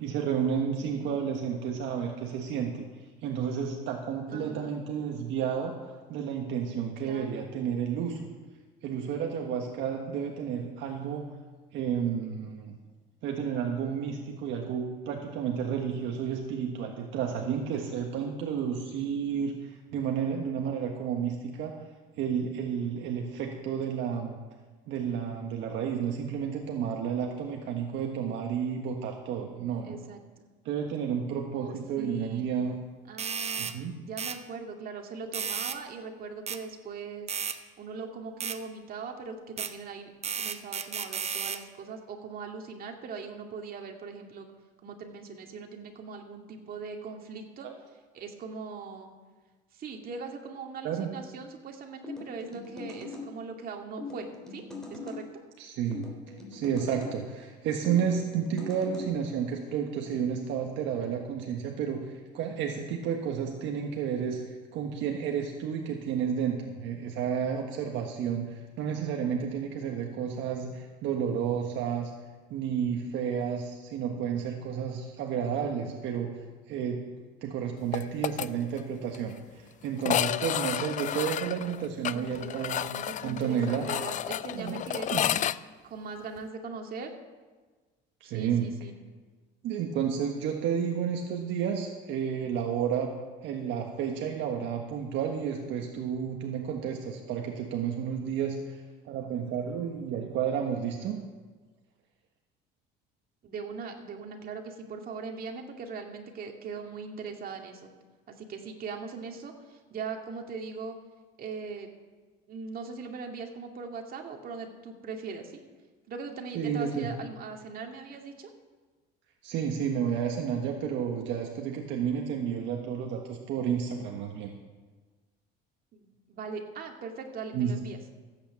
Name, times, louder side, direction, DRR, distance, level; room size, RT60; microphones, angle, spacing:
voice 1, 0.0-2.9 3.2-5.8 6.1-8.2 8.8-11.3 11.7-12.8 13.2-21.8 22.2-24.4 24.9-30.0 30.6-32.7 33.6-33.9 47.6-47.7 50.8-51.1 55.6-56.1 56.5-72.1 72.5-77.1 77.4-82.9 83.2-83.9 84.5-84.8 85.1-85.2 88.2-88.7 89.6-93.1 93.4-101.2 116.5-117.1 119.4-124.5 127.5-127.8, right 7 dB, 65° right, 2 dB, 1.5 m, -31 dB
voice 2, 0.8-1.2 4.3-4.7 7.0-7.5 29.8-30.5 31.5-32.4 33.1-37.3 37.8-44.5 44.8-47.7 48.1-49.1 49.7-54.6 54.9-55.3 82.1-85.5 85.8-87.1 88.2-88.9 103.4-107.9 108.3-111.0 111.4-111.9 112.5-115.6 116.1-118.5 126.0-128.0, right 5 dB, 45° right, 2 dB, 2.2 m, -40 dB
sound 1, 33.2-33.8 34.2-34.4 35.3-35.8 36.5-36.6 37.3-37.6 38.4-38.6 39.6-39.7 40.2-41.6, right 7 dB, 30° right, 1.0 m, -33 dB
sound 2, 52.0-53.3 54.0-55.2 55.9-57.1 57.8-59.1, left 3 dB, 5° left, 3.6 m, -41 dB
sound 3, 77.9-78.5 78.8-78.9 79.1-79.2 80.0-85.6, left 11 dB, 40° left, 0.4 m, -31 dB
15.0 x 8.6 x 7.2 m, 1.3 s
cardioid pair, 110°, 20 cm